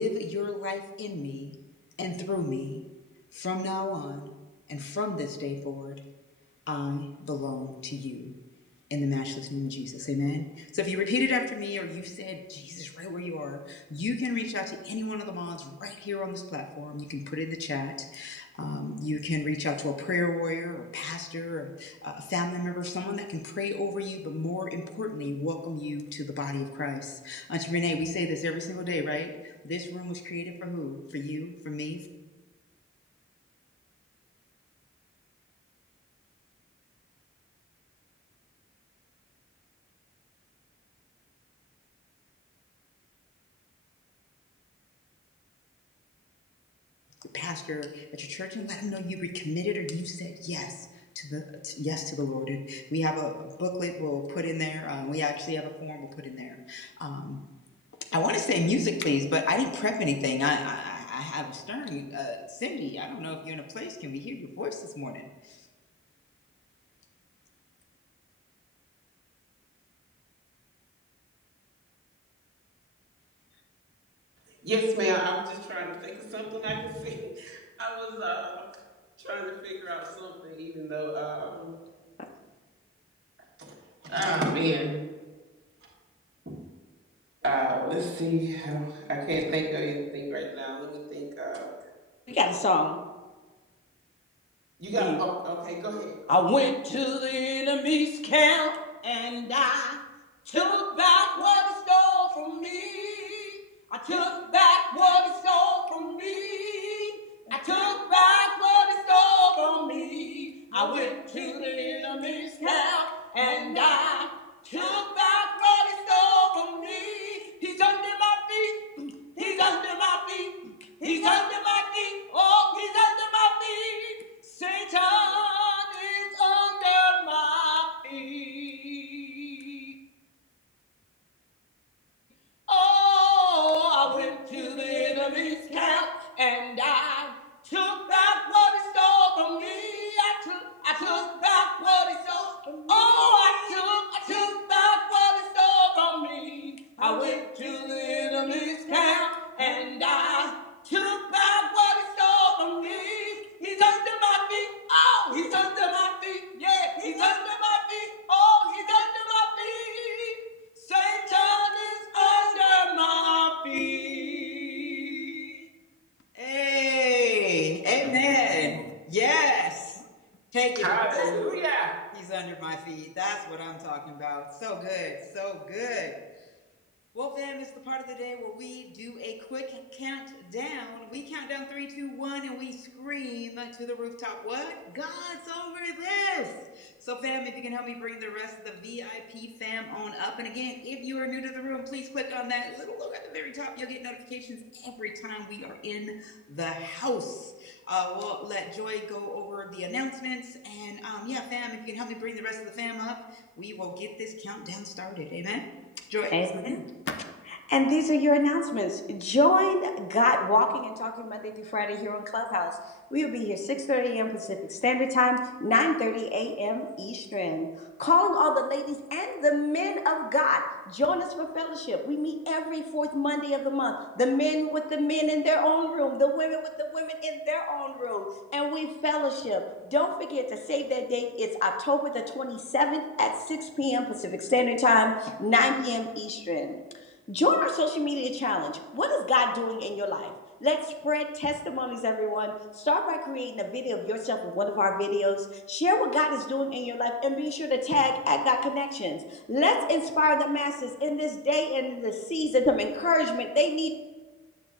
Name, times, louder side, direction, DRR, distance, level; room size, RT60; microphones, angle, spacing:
voice 1, 0.0-1.6 2.0-2.8 3.3-4.3 4.7-6.0 6.7-8.3 8.9-32.1 47.3-50.9 51.2-57.4 58.1-65.6 166.3-170.1 170.5-170.8 171.1-171.3 172.1-176.1 177.1-205.6 206.0-207.2, left 3 dB, 75° left, 5 dB, 0.6 m, -32 dB
voice 2, 74.6-78.6 79.2-81.7 83.6-83.7 84.0-85.0 86.4-86.6 87.4-91.7 94.8-96.2 170.8-171.9, right 1 dB, 65° right, -2 dB, 1.5 m, -30 dB
voice 3, 92.3-93.0 95.0-95.2 96.3-98.7 99.0-100.0 100.5-103.6 103.9-107.2 107.5-114.3 114.7-118.7 119.0-120.7 121.0-124.1 124.6-129.9 132.7-136.1 136.4-137.3 137.7-150.5 150.9-160.4 160.9-165.7 206.3-206.8 207.7-212.7 213.1-217.7 218.0-220.6 220.9-228.2 228.5-236.8 237.3-240.3 240.6-240.8 241.0-253.9, left 3 dB, 35° left, 6 dB, 0.6 m, -25 dB
8.9 x 7.3 x 2.3 m, 1.3 s
head